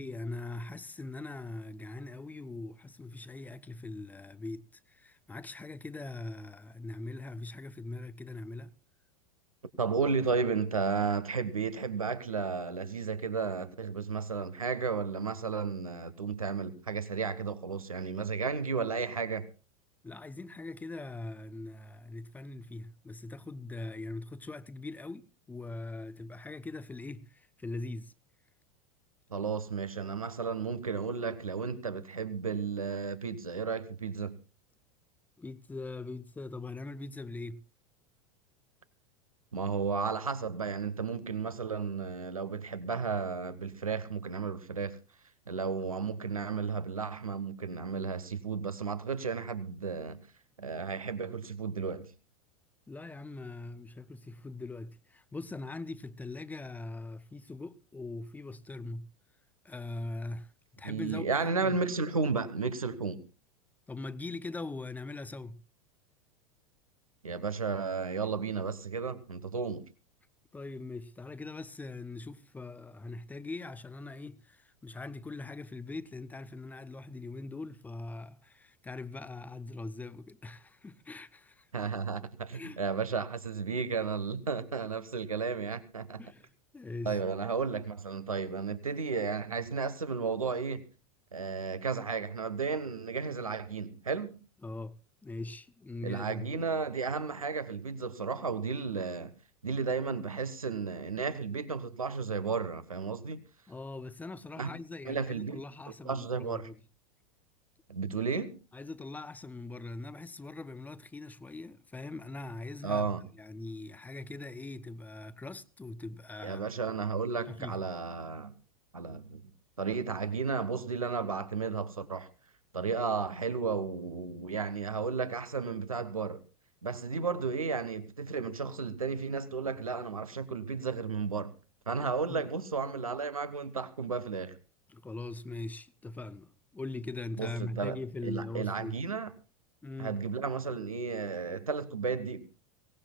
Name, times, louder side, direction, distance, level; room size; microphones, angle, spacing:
voice 1, 0.0-8.7 20.0-28.1 35.4-37.6 52.9-59.1 59.6-60.5 60.8-61.7 63.9-65.6 70.5-81.7 82.5-82.8 86.2-87.2 94.6-95.0 95.2-96.7 103.7-106.8 108.7-116.7 117.5-117.8 132.3-132.4 134.9-139.0 139.8-140.2, left 2 dB, 10° left, 0.7 m, -41 dB
voice 2, 9.8-19.5 29.3-34.3 39.5-45.0 45.5-50.2 50.6-52.1 60.8-63.2 67.2-69.8 81.7-86.2 87.0-90.8 91.3-94.4 96.0-99.3 99.6-103.4 104.6-104.7 105.0-105.6 106.0-106.7 107.9-108.6 112.8-113.3 116.4-118.5 118.9-119.4 119.8-122.3 122.7-126.4 126.8-131.5 131.9-134.6 137.4-138.0 138.2-139.3 140.0-142.4, right 5 dB, 80° right, 1.2 m, -33 dB
23.0 x 18.0 x 2.3 m
figure-of-eight pair, 85°, 18 cm